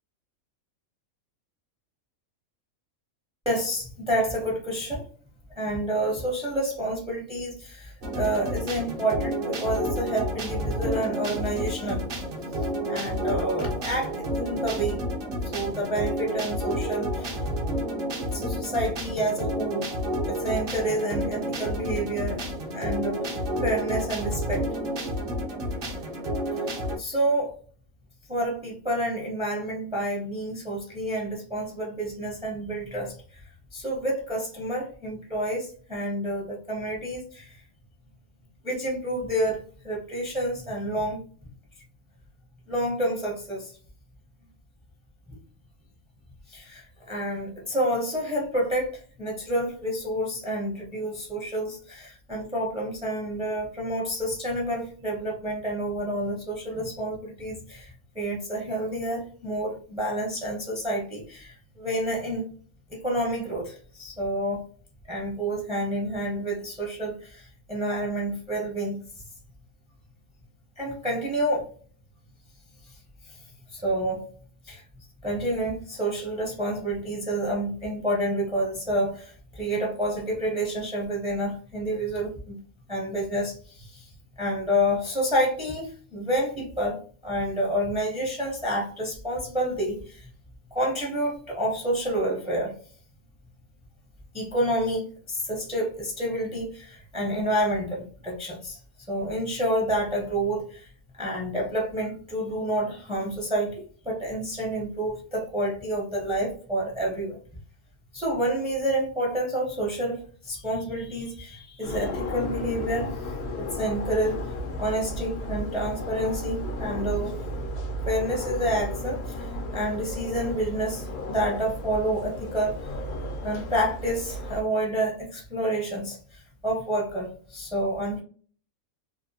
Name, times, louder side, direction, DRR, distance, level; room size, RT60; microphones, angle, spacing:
voice 1, 3.4-5.0 5.6-12.0 12.6-15.0 15.4-17.4 18.3-19.8 20.3-22.4 22.7-23.4 23.6-24.7 27.0-27.5 28.3-33.4 33.7-37.6 38.6-41.2 42.7-43.7 45.3-45.4 46.5-62.4 62.9-64.7 65.1-69.0 70.8-71.7 73.7-74.3 74.7-74.8 75.2-82.6 82.9-84.1 84.4-90.3 90.7-92.7 94.3-98.8 99.1-100.9 101.2-107.4 108.1-113.1 113.6-114.5 114.8-117.4 118.1-123.0 123.4-128.2, right 1 dB, 5° right, -2 dB, 0.5 m, -29 dB
fun dancetrack, 8.0-27.0, equal, 50° right, 0.7 m, -30 dB
sound 1, 111.8-124.6, left 1 dB, 60° left, 0.7 m, -34 dB
2.7 x 2.2 x 2.6 m, 0.43 s
omnidirectional pair, 1.5 m